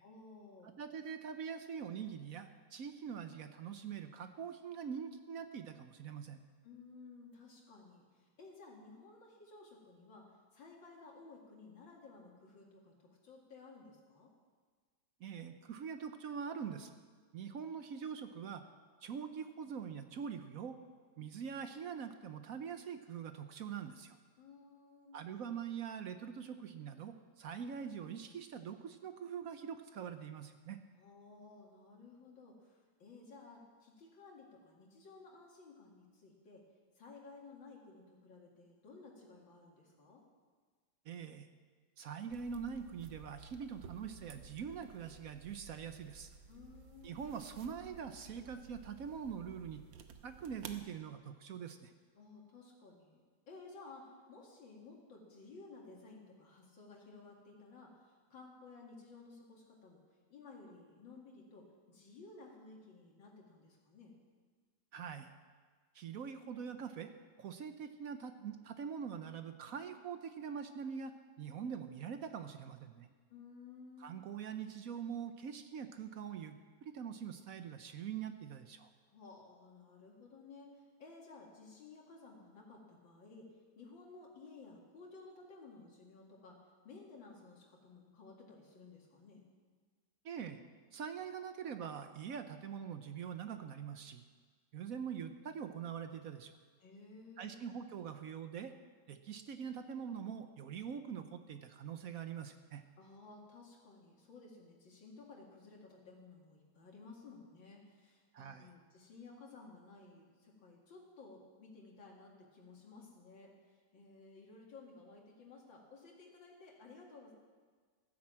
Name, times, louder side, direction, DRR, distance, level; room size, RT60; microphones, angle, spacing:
voice 1, 0.0-0.8 6.6-14.3 24.4-25.2 30.9-36.6 36.9-40.2 46.5-47.2 52.2-53.2 53.5-60.0 60.3-64.2 73.3-74.1 79.1-89.4 96.8-97.5 103.0-117.3, left 3 dB, 75° left, -2 dB, 2.7 m, -56 dB
voice 2, 0.6-6.4 15.2-16.9 17.3-18.7 19.0-20.8 21.2-24.2 25.1-30.8 41.0-41.5 42.0-46.3 47.0-49.8 50.2-51.9 64.9-65.3 65.9-67.1 67.4-73.1 74.0-78.9 90.2-90.6 90.9-94.2 94.7-96.5 97.4-98.7 99.1-102.8 108.3-108.7, right 7 dB, 60° right, 8 dB, 0.9 m, -44 dB
sound 1, 42.3-50.8, right 5 dB, 80° right, 1.6 m, -55 dB
14.0 x 10.5 x 7.5 m, 1.5 s
omnidirectional pair, 2.1 m